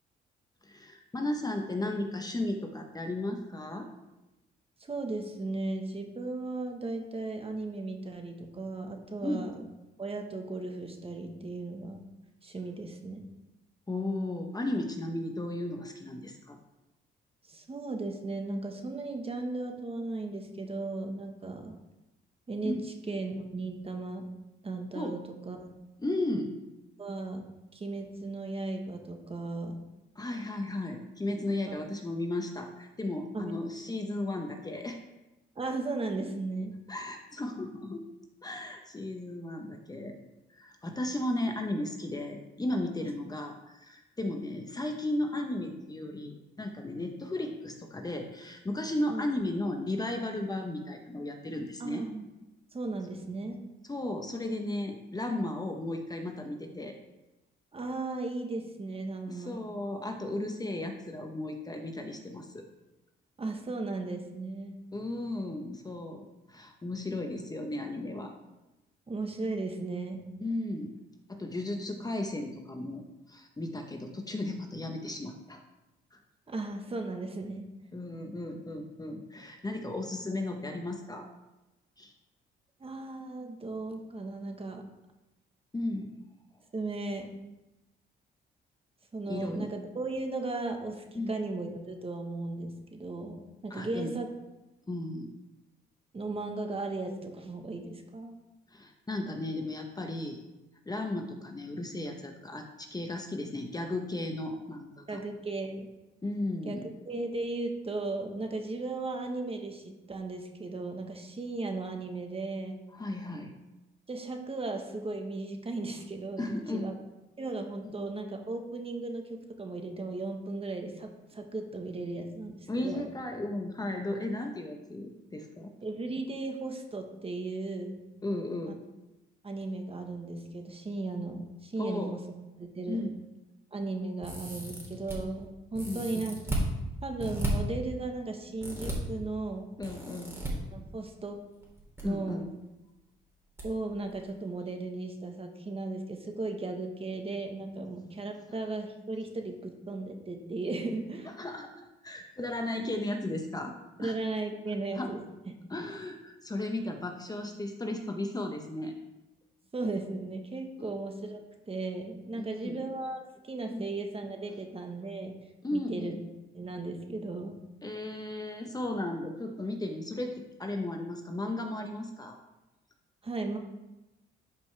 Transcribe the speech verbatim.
マナさんって何か趣味とかってありますか？そうですね。自分はだいたいアニメ見たりとか、あとうん。は親とゴルフしたりっていうのが趣味ですね。おー、アニメちなみにどういうのが好きなんですか？そうですね。なんかそんなにジャンルは問わないんですけど、なんか うん。エヌエイチケー の忍たま乱太郎とお、かうん。は、鬼滅の刃とか、はいはいはい。鬼滅の刃あ、私も見ました。でも、あ、あの、シーズンワンだけ。あ、そうなんですね。そう。シーズンワンだけ。私もね、アニメ好きで、今見てるのが、でもね、最近のアニメっていうより、なんかね、ネットフリックスとかで、昔のアニメのリバイバル版みたいなのをやってるんですね。あ、そうなんですね。そう、それでね、ランマをもう一回また見てて、ああ、いいですね、ランマ。そう、あと、うるせえ奴らをもう一回見たりしてます。あ、そうなんですね。うーん、そう。面白いですよね、アニメは。面白いですね。うん。あと、呪術廻戦とかも見たけど、途中でまたやめてしまった。ああ、そうなんですね。うんうんうんうん。何かおすすめのってありますか？ああ、どうかな。なんか、うん。おすすめ、その、なんかいろいろ。どういうのがお好きかうん。にもよるとは思うんですけど、なんかあ、でも、原作うん。の漫画があるやつとかの方がいいですか？なんかね、でもやっぱり、ランマとかね、うるせえやつだとか、あっち系が好きですね。ギャグ系の漫画が。ギャグ系。うギャん。グ系で言うと、なんか自分はアニメで知ったんですけど、なんか深夜のアニメで、はいはい。じゃ尺はすごい短いんですけど、いちわ。いちわが本当、なんかオープニングの曲とかも入れてもよんぷんぐらいでサ、サクッと見れるやつなんですけど、短い。うん。はい。ど、え、なんていうやつですか？エブリデイホストっていううんうん。あアニメがあるんですけど、深夜の、深夜に放おう。送されてうん。るアニメがあるんですけど、本当になんか、多分モデルがなんか新宿のうんうんホストうんうんのをなんかちょっとモデルにした作品なんですけど、すごいギャグ系で、なんかもうキャラクターが一人一人ぶっ飛んでてっていう、くだらない系のやつですか？くだらない系のやつですね。それ見たら爆笑してストレス飛びそうですね。そうですね。結構面白くて、なんか自分は好きな声優さんが出てたんで、うん見てるうん。感じなんですけど、えー、そうなんだ。ちょっと見てみる。それって、あれもありますか？漫画もありますか？はい、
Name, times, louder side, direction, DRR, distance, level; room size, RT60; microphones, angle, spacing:
voice 1, 0.6-3.9 9.2-9.5 13.9-16.6 22.6-22.8 24.9-25.2 26.0-26.6 30.2-35.0 36.9-38.1 38.4-40.1 40.5-52.0 53.9-57.0 59.3-62.6 64.9-68.3 70.4-70.9 71.3-75.6 76.1-76.2 77.9-81.3 82.0-82.1 85.7-86.2 89.3-89.7 91.1-91.3 93.7-94.1 94.9-95.3 98.7-100.4 100.9-105.2 106.2-106.9 112.9-113.5 116.4-116.9 117.8-117.9 121.4-121.5 122.7-125.7 128.2-128.8 131.8-132.1 132.9-133.2 135.9-136.3 139.8-140.4 142.0-142.5 151.4-153.7 154.0-154.1 155.0-155.1 155.7-159.0 160.8-160.9 162.4-162.8 163.7-163.9 165.6-166.2 167.8-172.4, left 1 dB, 20° left, 3 dB, 0.9 m, -35 dB
voice 2, 4.8-9.6 10.0-12.1 12.4-13.2 17.4-21.8 22.5-24.2 24.6-25.7 27.0-29.8 31.7-31.8 33.3-33.6 35.5-36.7 43.0-43.1 49.1-49.2 51.8-52.3 52.7-53.6 57.7-59.7 63.4-64.7 69.1-70.2 76.5-77.7 82.8-84.8 86.7-87.3 89.1-94.3 96.1-98.4 105.1-105.9 106.6-112.8 114.1-116.5 116.7-116.9 117.4-123.1 125.8-128.0 128.7-128.8 129.4-132.2 132.6-133.0 133.7-136.4 137.0-139.7 140.7-141.4 142.0-142.5 143.6-151.3 154.0-155.5 159.7-165.3 165.7-166.1 166.5-167.6 173.2-173.6, right 3 dB, 30° right, 4 dB, 1.2 m, -36 dB
sound 1, 134.2-135.2 135.7-136.6 137.2-137.5 138.6-138.9 139.8-140.5 141.6-142.0 142.3-142.4 143.6-143.7 144.1-144.2, right 2 dB, 10° right, 2.8 m, -35 dB
11.5 x 5.2 x 3.3 m, 0.99 s
cardioid pair, 90°, 20 cm